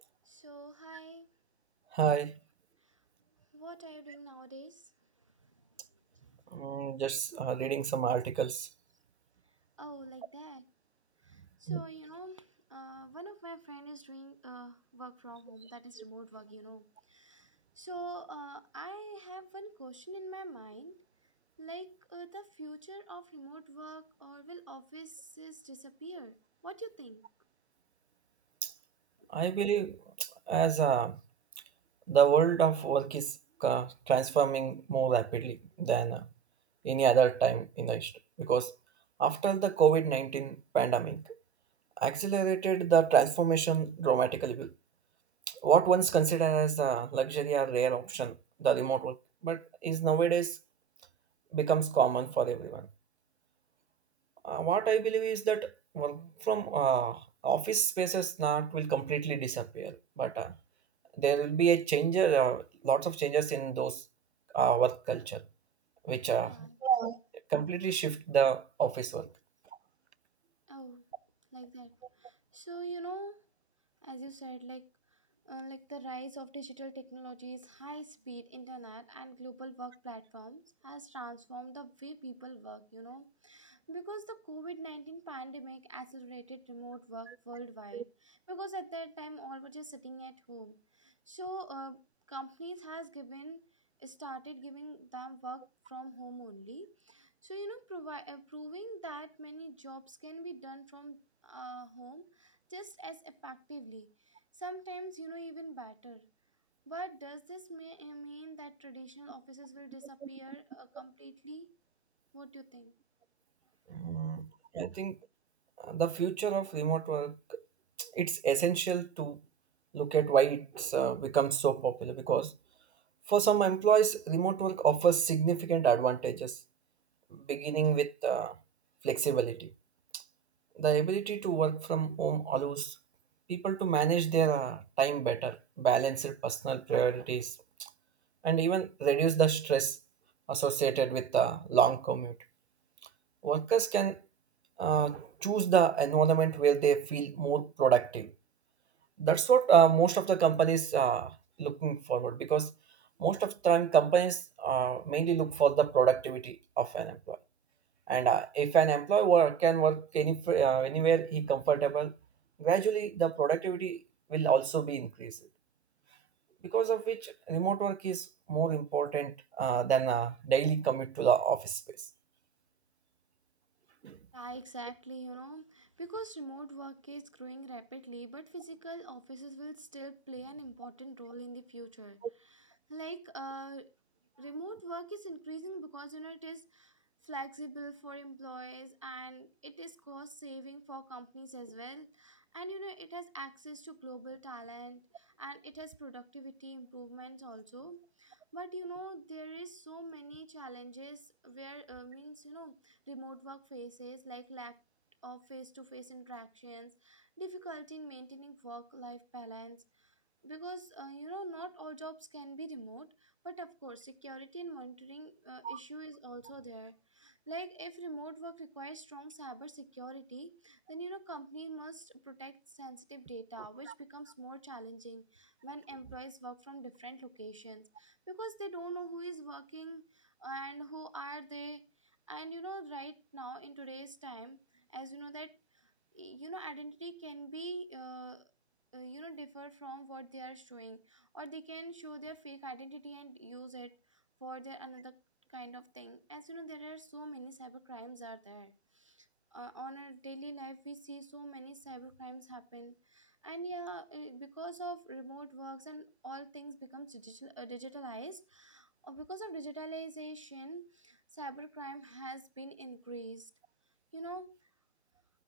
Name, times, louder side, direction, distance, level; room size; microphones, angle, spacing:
voice 1, 0.3-1.3 3.5-4.9 5.4-5.5 6.2-6.3 9.8-10.6 11.3-20.9 21.6-26.3 26.6-27.2 66.4-66.8 67.1-67.2 70.7-71.0 71.5-73.4 74.0-74.9 75.4-92.0 92.3-93.6 94.0-101.2 101.4-106.3 106.9-111.7 112.3-112.9 114.1-114.5 174.3-183.9 184.4-186.9 187.2-204.8 205.2-210.1 210.4-231.8 232.3-235.5 235.8-238.4 238.9-245.2 245.5-249.3 249.5-263.5 264.1-264.5, right 2 dB, 30° right, 0.6 m, -45 dB
voice 2, 1.9-2.3 6.5-8.7 11.7-11.8 28.6-28.7 29.3-31.2 32.1-33.4 33.6-36.3 36.8-38.1 38.4-38.7 39.2-41.2 42.0-44.7 45.5-49.2 49.4-50.6 51.5-52.9 54.4-60.5 61.2-64.0 64.5-65.4 66.0-67.2 67.5-69.3 87.9-88.0 113.9-114.5 114.7-115.2 115.8-117.6 118.0-119.4 119.9-122.5 123.3-126.6 127.3-128.5 129.0-129.7 130.1-130.2 130.8-132.9 133.5-137.5 137.8-137.9 138.4-140.0 140.5-142.4 143.4-144.2 144.8-148.3 149.2-152.7 153.2-157.4 158.1-162.1 162.6-164.0 164.3-165.4 166.6-171.8 174.0-174.2 215.6-215.8, right 8 dB, 90° right, 0.6 m, -28 dB
15.5 x 12.5 x 2.2 m
hypercardioid pair, 175°, 32 cm